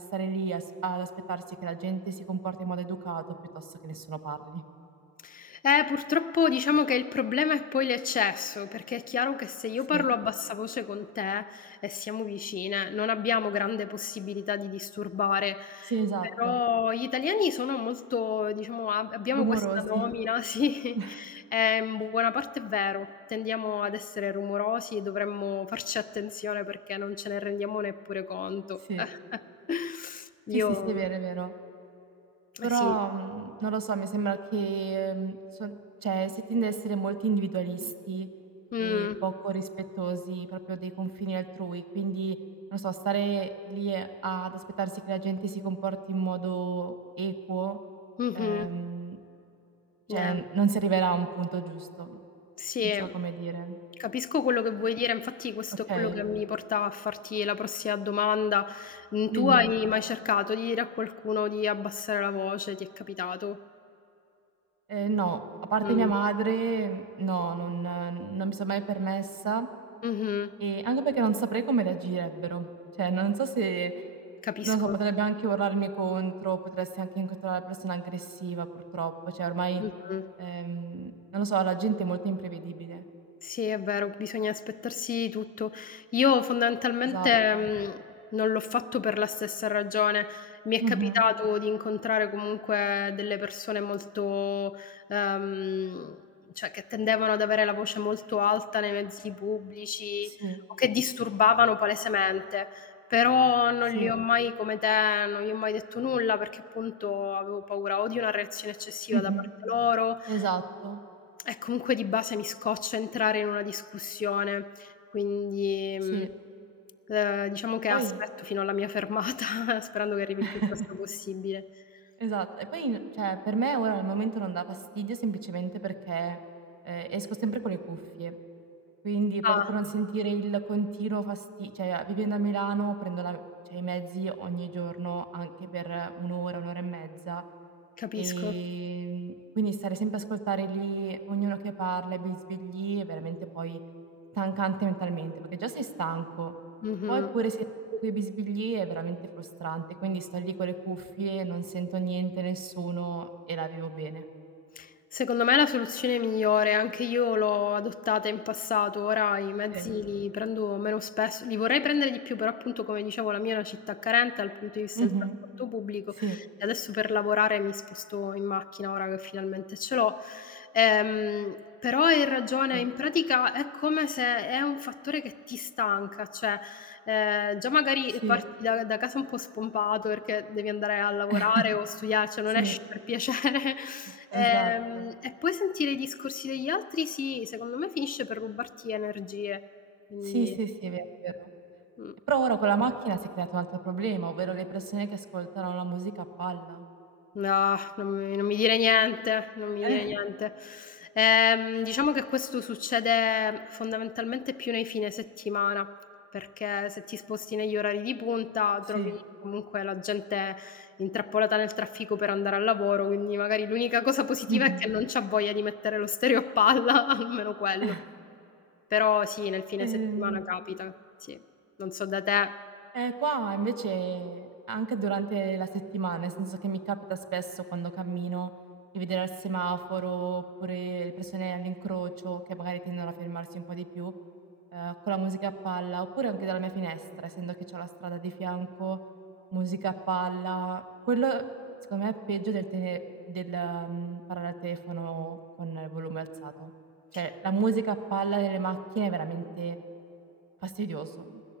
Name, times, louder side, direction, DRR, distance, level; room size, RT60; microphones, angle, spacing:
voice 1, 0.0-3.2 3.5-4.6 9.9-10.1 15.9-16.6 19.3-20.0 21.0-21.1 28.9-29.1 30.5-31.5 32.6-35.7 36.0-38.3 38.8-42.4 42.7-47.8 48.3-49.2 50.1-52.2 53.0-53.8 55.7-56.2 59.3-59.7 64.9-65.4 65.7-69.7 70.6-72.7 73.0-73.9 74.6-78.7 78.9-79.8 80.4-83.0 87.1-87.3 90.8-91.2 100.2-100.6 103.9-104.1 109.1-109.5 110.3-111.0 116.1-116.3 117.9-118.2 120.4-120.9 122.2-126.4 126.8-128.3 129.0-133.4 133.7-137.4 138.1-143.8 144.3-146.5 147.1-154.2 159.7-160.0 164.9-165.4 166.2-166.4 172.7-172.9 178.2-178.4 181.3-181.6 182.6-182.8 184.3-185.1 190.2-191.5 192.3-196.9 199.8-200.1 208.9-209.2 214.5-214.9 217.8-218.0 219.8-220.4 222.9-225.7 225.9-228.5 228.9-234.1 234.7-239.0 239.5-241.4 241.9-243.0 243.3-246.7 247.1-249.8 250.6-251.4, right 5 dB, 50° right, 11 dB, 1.0 m, -31 dB
voice 2, 5.2-15.9 16.4-29.2 29.7-31.1 32.6-33.0 38.7-39.2 48.2-48.7 50.1-50.4 52.6-53.2 54.0-63.6 65.8-66.1 70.0-70.5 74.4-75.0 79.8-80.3 83.4-88.0 88.3-96.2 96.6-100.5 100.8-109.3 109.6-110.3 111.5-116.3 117.1-120.5 121.0-121.6 129.4-129.7 138.0-138.5 146.8-147.3 154.8-165.1 165.6-182.8 183.1-189.6 190.1-190.6 192.0-192.1 197.3-205.9 206.3-218.0 218.9-220.9 221.3-221.4 221.8-222.6, left 7 dB, 20° left, 11 dB, 0.4 m, -28 dB
17.0 x 6.8 x 8.9 m, 2.8 s
supercardioid pair, 45°, 45 cm